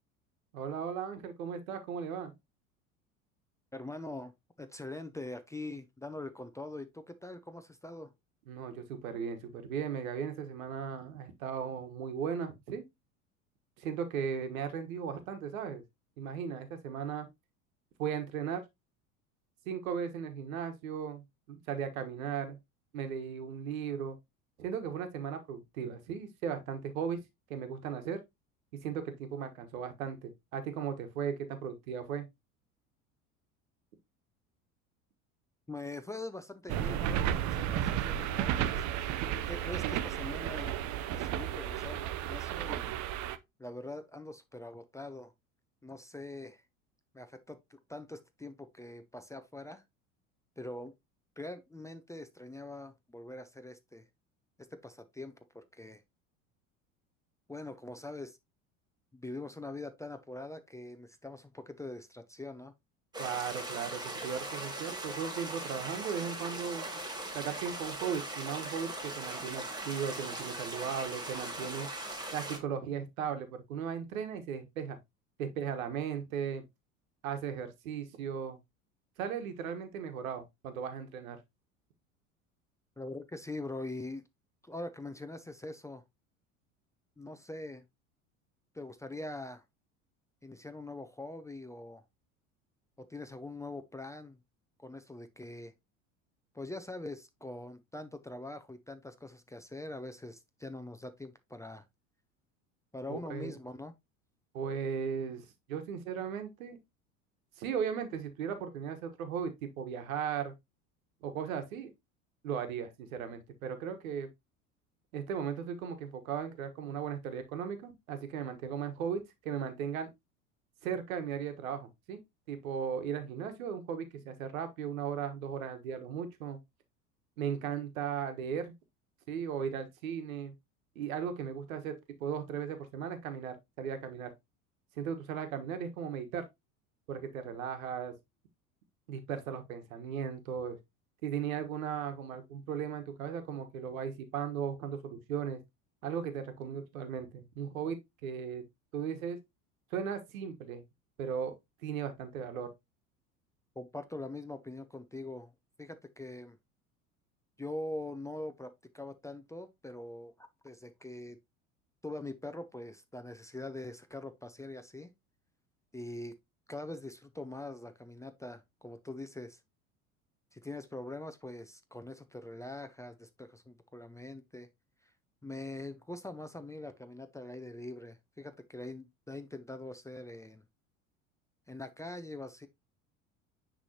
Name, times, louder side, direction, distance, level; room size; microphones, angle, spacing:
voice 1, 0.5-2.3 8.5-12.8 13.8-15.8 16.2-17.3 18.0-18.6 19.6-22.6 22.9-24.2 24.6-27.2 27.5-28.2 28.7-32.3 63.2-67.0 67.3-71.9 72.3-75.0 75.4-76.6 77.2-78.6 79.2-81.4 103.1-103.5 104.5-106.8 107.6-110.5 111.2-111.9 112.4-114.3 115.1-120.1 120.8-122.2 122.5-126.6 127.4-128.7 129.3-130.5 130.9-131.9 132.2-134.3 135.0-136.5 137.1-138.1 139.1-140.8 141.2-145.6 146.0-148.6 148.9-149.4 149.9-150.8 151.2-151.5 151.8-152.7, right 7 dB, 75° right, 1.3 m, -37 dB
voice 2, 3.7-4.3 4.6-8.1 35.7-38.8 39.5-42.0 42.3-42.9 43.6-45.3 45.8-46.6 47.1-49.8 50.6-50.9 51.4-54.0 54.6-56.0 57.5-58.4 59.1-62.7 83.0-84.2 84.6-86.0 87.2-87.8 88.7-89.6 90.4-92.0 93.0-94.4 94.8-95.7 96.5-101.8 102.9-103.9 153.8-155.5 155.8-156.6 157.6-161.4 162.0-165.1 165.9-166.4 166.7-169.6 170.5-174.7 175.0-175.1 175.4-180.6 181.7-182.7, left 2 dB, 5° left, 0.6 m, -43 dB
sound 1, 36.7-43.4, right 11 dB, 45° right, 0.6 m, -33 dB
sound 2, 63.1-72.6, right 1 dB, 10° right, 1.9 m, -40 dB
9.7 x 3.4 x 2.8 m
hypercardioid pair, 80°, 41 cm